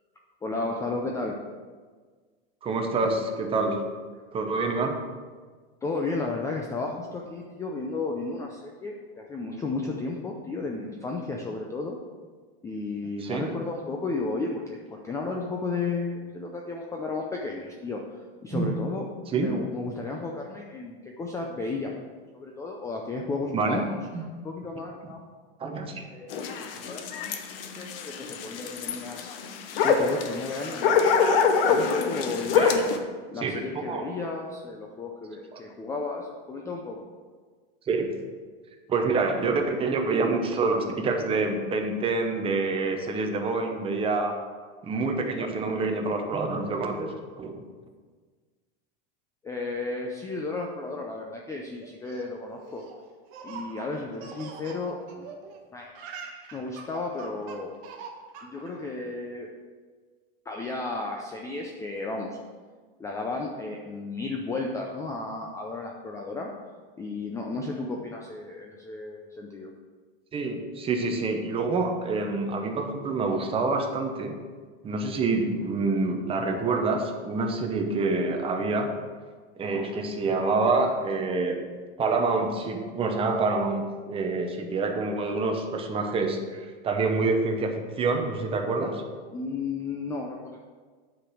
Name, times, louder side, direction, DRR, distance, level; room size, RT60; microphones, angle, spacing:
voice 1, 0.4-1.4 5.8-12.0 12.6-18.0 18.4-19.1 19.3-22.0 22.3-24.0 24.4-25.2 26.1-26.3 26.7-27.4 27.8-29.3 29.8-31.0 31.6-32.8 33.3-37.1 49.4-52.8 53.4-55.3 55.7-56.0 56.5-57.7 58.4-59.5 60.5-62.4 63.0-66.5 67.0-69.7 79.8-79.9 88.8-88.9 89.3-90.6, left 3 dB, 10° left, 0 dB, 0.4 m, -33 dB
voice 2, 2.6-3.8 4.3-5.0 13.2-13.5 18.5-18.7 19.3-19.5 23.5-23.8 24.1-24.2 25.6-26.1 32.6-33.0 33.4-34.1 37.9-38.1 38.9-44.4 44.8-47.6 70.3-74.3 74.8-78.9 79.6-81.6 82.0-87.7 88.0-89.0, right 3 dB, 20° right, 4 dB, 0.9 m, -27 dB
sound 1, 26.3-33.0, left 5 dB, 70° left, 1.0 m, -25 dB
Laughter, 51.8-55.6 55.9-58.7, right 5 dB, 50° right, 1.4 m, -43 dB
9.0 x 5.1 x 6.2 m, 1.5 s
supercardioid pair, 155°, 30 cm